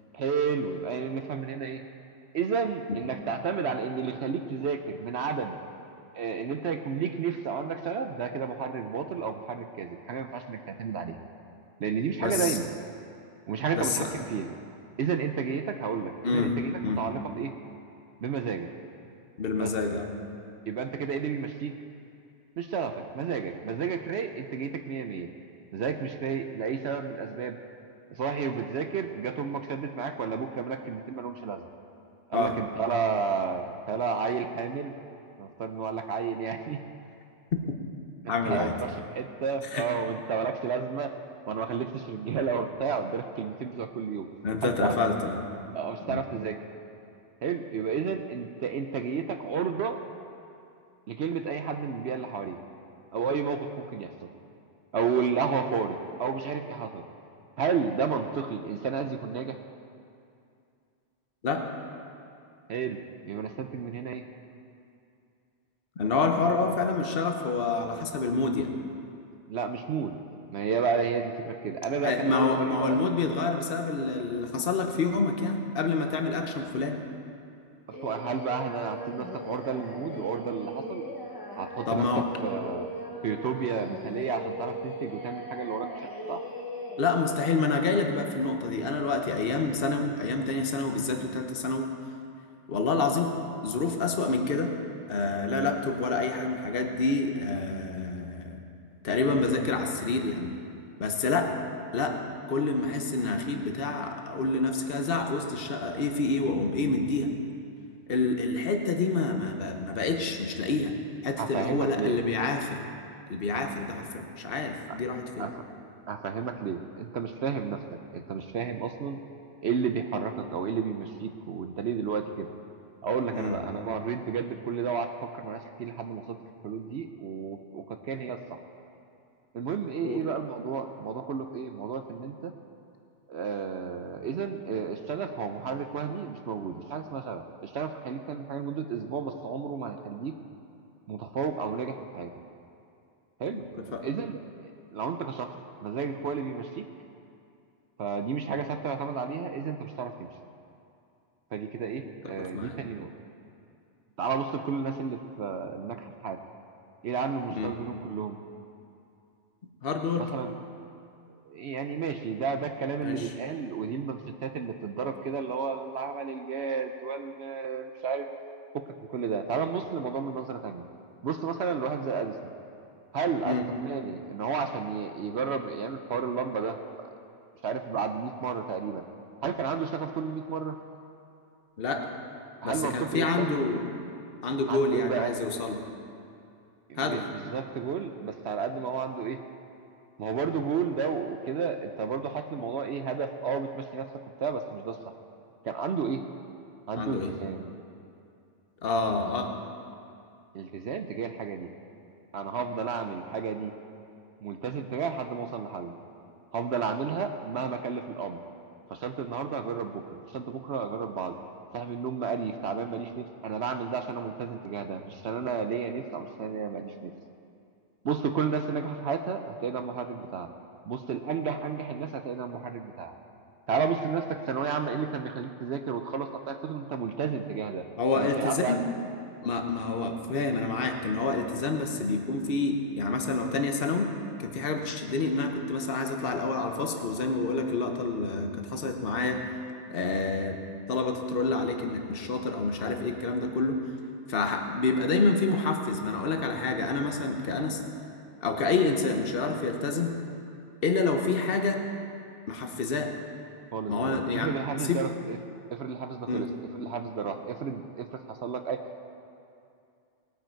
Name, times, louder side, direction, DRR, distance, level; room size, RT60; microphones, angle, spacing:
voice 1, 0.1-1.8 2.3-5.6 6.1-11.2 11.8-12.7 13.5-14.5 15.0-17.5 18.2-18.7 19.6-20.0 20.7-21.7 22.6-25.3 25.7-27.6 28.1-31.6 32.3-35.0 35.4-36.8 38.2-41.1 41.5-44.3 44.6-45.0 45.7-46.6 47.4-50.0 51.1-52.6 53.1-54.1 54.9-57.0 57.6-59.6 62.7-63.0 63.3-64.2 69.5-70.2 70.5-73.0 77.9-81.1 81.6-82.1 82.4-82.9 83.2-85.9 86.3-86.4 111.4-112.2 114.9-115.0 115.4-115.6 116.1-117.8 118.1-119.2 119.6-122.5 123.0-126.4 126.6-128.4 129.5-132.5 133.3-140.3 141.1-142.3 143.4-144.4 144.9-145.6 145.8-146.9 148.0-150.3 151.5-153.1 154.2-156.4 157.0-158.4 160.2-160.6 161.5-168.3 169.1-170.8 171.2-172.5 173.1-176.8 177.6-179.0 179.4-180.8 182.6-183.6 184.7-185.4 186.9-189.4 190.2-195.0 195.6-196.2 196.9-197.7 200.5-201.7 202.3-203.7 204.4-206.0 206.5-208.4 208.9-211.4 211.7-217.1 218.0-220.5 220.9-223.1 223.7-227.8 228.1-228.8 253.7-255.4 255.7-258.8, right 6 dB, 65° right, 6 dB, 0.9 m, -32 dB
voice 2, 12.2-12.6 13.7-14.1 16.2-16.5 16.8-17.0 19.4-20.1 32.3-32.5 38.3-38.7 39.7-39.8 44.4-45.4 46.1-46.2 61.4-61.6 66.0-68.7 72.0-77.0 81.9-82.3 87.0-91.9 92.7-93.4 93.6-94.7 95.1-98.6 99.0-100.5 101.0-101.5 101.9-102.2 102.5-107.3 108.1-110.9 111.2-112.8 113.3-115.5 123.3-123.6 130.0-130.2 143.5-143.6 143.9-144.0 152.4-152.7 157.6-157.7 159.8-160.3 163.0-163.3 173.4-173.7 181.8-182.1 182.6-183.9 184.4-185.8 187.0-187.2 197.0-197.3 198.8-199.5 228.0-228.8 229.4-234.1 234.4-239.5 239.9-240.6 240.9-243.8 244.3-247.8 248.4-250.1 250.8-251.8 252.5-253.1 253.9-254.5 254.8-255.1 256.3-256.5, left 3 dB, 50° left, 4 dB, 1.1 m, -28 dB
Singing, 77.9-87.3, equal, 20° left, 1.2 m, -38 dB
19.0 x 9.0 x 4.5 m, 2.5 s
omnidirectional pair, 1.3 m